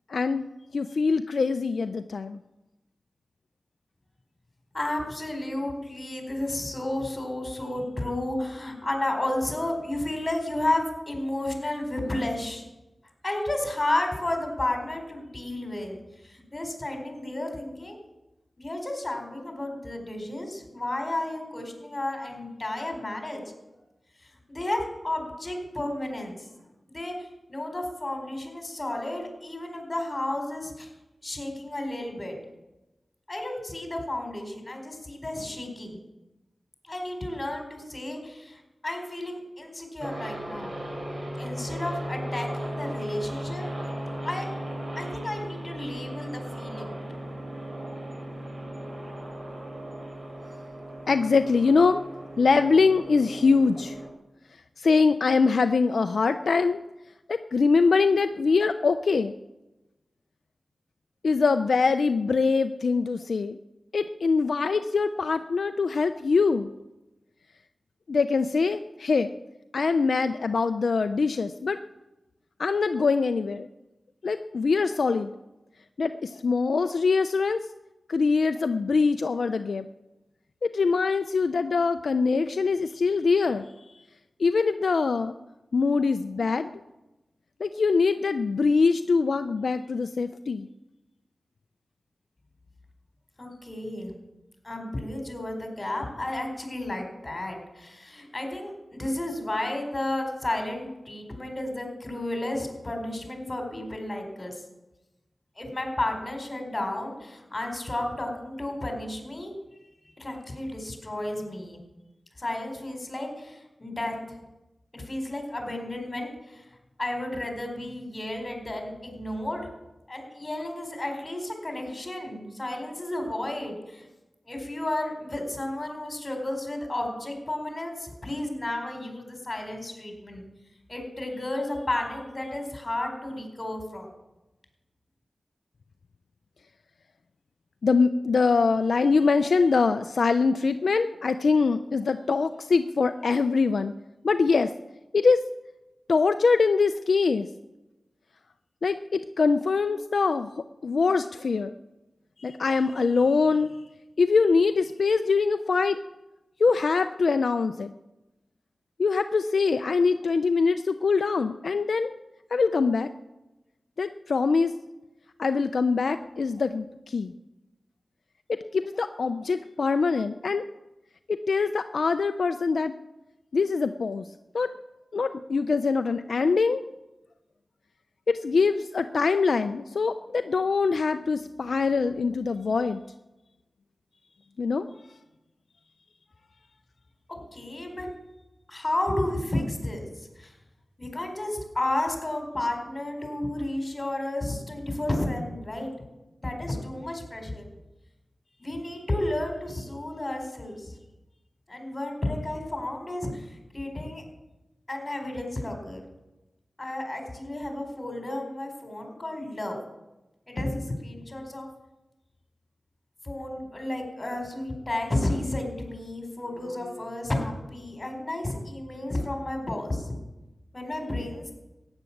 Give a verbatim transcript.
and you feel crazy at the time. Absolutely, this is so so so true, and I also you feel like you have emotional whiplash, and it is hard for the partner to deal with. They're standing there thinking, "We are just arguing about the dishes. Why are you questioning our entire marriage?" They have object permanence. They know the foundation is solid, even if the house is shaking a little bit. I don't see the foundation, I just see the shaking. I need to learn to say, I'm feeling insecure right now. Instead of attacking the relationship, I, I think I need to label the feeling. Exactly. You know, labeling is huge. Saying I am having a hard time, like remembering that we are okay, is a very brave thing to say. It invites your partner to help you. They can say, "Hey, I am mad about the dishes, but I'm not going anywhere." Like, we are solid. That small reassurance creates a breach over the gap. It reminds you that the connection is still there, even if the mood is bad. Like, you need that breach to walk back to the safety. Okay, a bridge over the gap. I actually like that. I think this is why the silent treatment is the cruelest punishment for people like us. If my partner shut down and stopped talking to punish me, it actually destroys me. Silence feels like death. It feels like abandonment. I would rather be yelled at than ignored. And yelling is at least a connection. Silence is a void. If you are with someone who struggles with object permanence, please never use the silence treatment. It triggers a panic that is hard to recover from. The, the line you mentioned, the silent treatment, I think is the toxic for everyone. But yes, it is tortured in this case. Like, it confirms the h- worst fear. Like, I am alone. If you need space during a fight, you have to announce it. You have to say, "I need twenty minutes to cool down, and then I will come back." That promise, "I will come back," is the key. It keeps the object permanent, and it tells the other person that this is a pause, not not you can say not an ending. It gives a timeline so they don't have to spiral into the void, you know? Okay, but how do we fix this? We can't just ask our partner to reassure us twenty-four seven, right? That is too much pressure. We need to learn to soothe ourselves. And one trick I found is creating an evidence logger. I actually have a folder on my phone called Love. It has screenshots of phone like uh, sweet text he sent me, photos of us happy, and nice emails from my boss. When my brain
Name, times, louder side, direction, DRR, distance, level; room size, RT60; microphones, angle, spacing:
voice 1, 0.1-0.5 0.7-2.4 51.1-52.0 52.4-54.0 54.8-56.8 57.3-59.3 61.2-63.6 63.9-66.7 68.1-69.3 69.7-71.8 72.6-73.7 74.2-75.3 76.0-77.6 78.1-79.9 80.6-83.7 84.4-85.3 85.7-86.7 87.6-90.7 137.8-143.9 144.2-144.7 145.1-145.4 146.1-147.5 148.8-150.5 150.8-151.7 152.4-153.7 154.2-156.0 156.6-157.9 159.0-162.1 162.5-163.1 164.0-164.7 165.4-167.3 168.5-170.7 171.3-172.9 173.5-174.2 174.5-174.7 175.1-176.8 178.3-183.0 184.6-184.9, left 4 dB, 80° left, 9 dB, 0.5 m, -23 dB
voice 2, 4.7-12.7 13.2-18.0 18.6-23.4 24.2-26.5 26.9-27.1 27.5-30.9 31.2-32.4 33.3-36.0 36.9-40.8 41.4-43.6 44.2-44.5 45.0-46.9 93.4-94.2 94.6-104.6 105.6-109.5 110.2-111.8 112.4-114.4 114.9-116.6 117.0-119.6 120.1-124.1 124.4-130.5 130.9-134.1 187.3-188.1 188.7-190.5 191.0-195.9 196.4-197.7 198.6-201.0 201.7-204.2 204.9-206.0 206.8-209.8 210.5-211.7 213.2-220.2 220.7-221.5, left 1 dB, 30° left, 3 dB, 4.3 m, -32 dB
sound 1, 40.0-54.1, right 1 dB, 55° right, 3.3 m, -36 dB
15.0 x 9.8 x 7.3 m, 1.0 s
wide cardioid pair, 60°, 0 cm